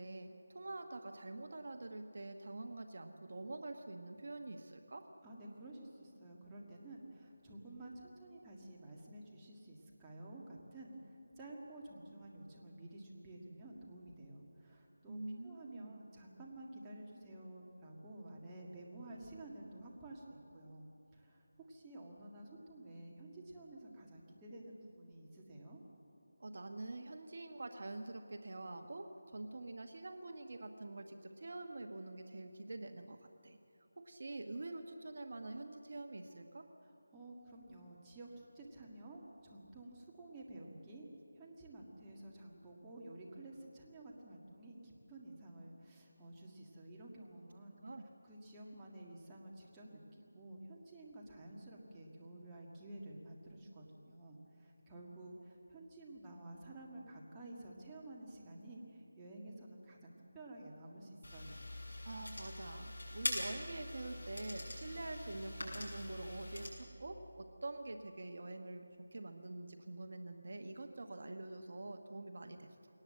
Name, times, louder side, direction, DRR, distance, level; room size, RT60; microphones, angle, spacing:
voice 1, 0.0-5.1 15.1-15.9 26.4-33.6 34.0-36.7 47.8-48.0 62.0-72.7, right 2 dB, 55° right, 6 dB, 1.2 m, -46 dB
voice 2, 5.2-20.9 21.1-25.8 37.1-47.8 48.2-61.6, right 1 dB, 10° right, -3 dB, 1.8 m, -52 dB
sound 1, 61.2-66.7, left 1 dB, 75° left, 6.9 m, -43 dB
21.5 x 18.5 x 7.7 m, 2.9 s
figure-of-eight pair, 170°, 0 cm